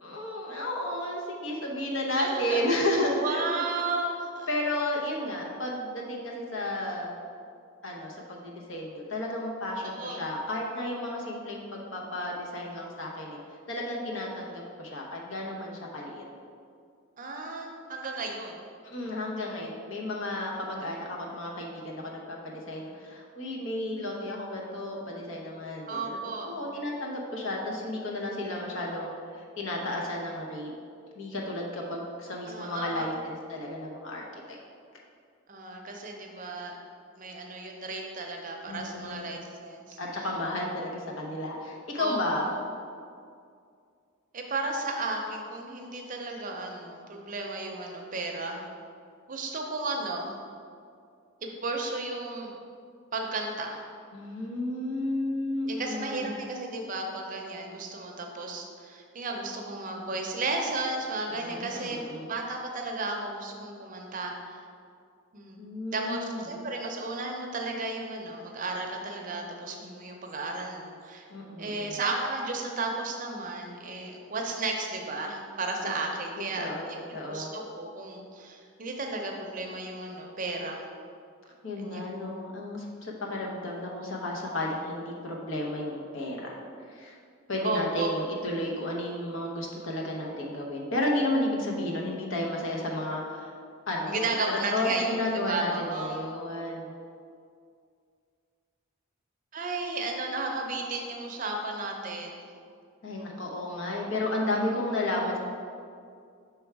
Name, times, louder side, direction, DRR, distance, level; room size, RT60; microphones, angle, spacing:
voice 1, 0.0-3.4 4.5-7.1 7.8-13.4 13.7-16.2 18.8-30.7 31.1-34.6 38.7-39.4 40.0-42.5 54.1-56.3 61.4-62.3 65.6-66.5 71.3-72.0 75.8-75.9 76.4-76.8 77.1-77.5 81.6-86.6 86.9-87.2 87.5-93.5 93.9-96.9 103.0-105.4, left 1 dB, 65° left, -1 dB, 0.9 m, -32 dB
voice 2, 2.2-2.6 3.2-4.5 9.8-10.2 17.2-18.6 25.9-26.5 32.5-33.1 35.5-36.8 37.2-40.0 42.0-42.6 44.3-48.6 49.3-50.3 51.6-52.5 53.1-53.8 55.7-64.6 65.3-65.6 65.9-71.3 71.6-76.7 77.3-80.8 81.8-82.0 87.6-88.1 94.1-96.2 99.5-102.4, right 2 dB, 40° right, 1 dB, 0.6 m, -34 dB
6.1 x 3.4 x 4.6 m, 2.3 s
head